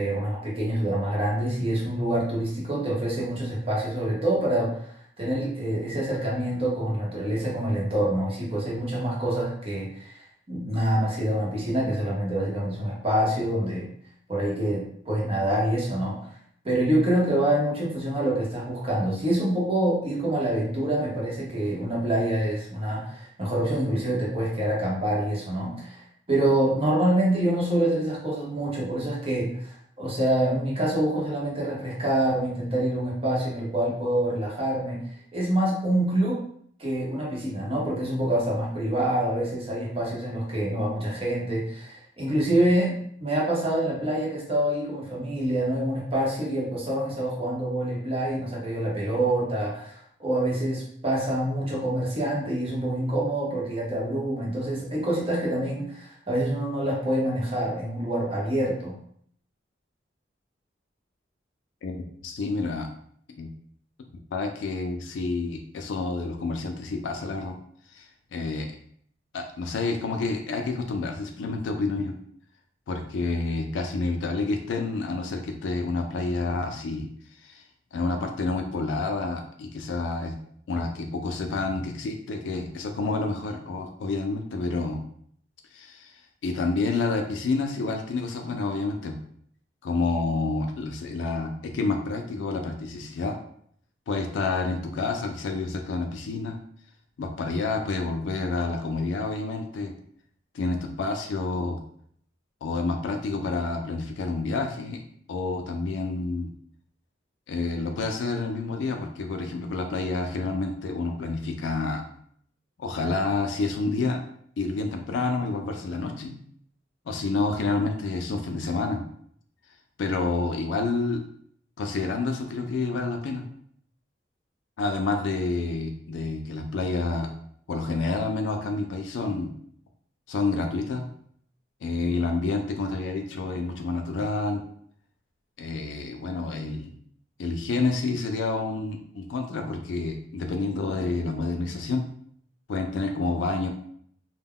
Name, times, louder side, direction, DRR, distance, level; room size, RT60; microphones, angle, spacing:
voice 1, 0.0-13.9 14.3-16.2 16.6-26.0 26.3-35.0 35.3-36.4 36.8-42.9 43.2-58.9, right 1 dB, 30° right, -4 dB, 0.8 m, -26 dB
voice 2, 61.8-62.9 63.4-63.5 64.3-67.6 67.9-68.7 69.3-72.2 72.9-77.1 77.4-77.6 77.9-80.3 80.7-85.0 85.7-86.1 86.4-89.2 89.8-93.4 94.1-96.6 97.2-99.9 100.5-101.8 102.6-105.0 105.3-106.5 107.5-112.0 112.8-114.2 114.6-116.3 117.1-119.0 120.0-121.2 121.8-123.4 124.8-127.3 127.7-129.5 130.3-131.0 131.8-134.6 135.6-136.9 137.4-142.0 142.7-143.7, left 3 dB, 80° left, 4 dB, 0.3 m, -29 dB
2.2 x 2.1 x 3.5 m, 0.64 s
head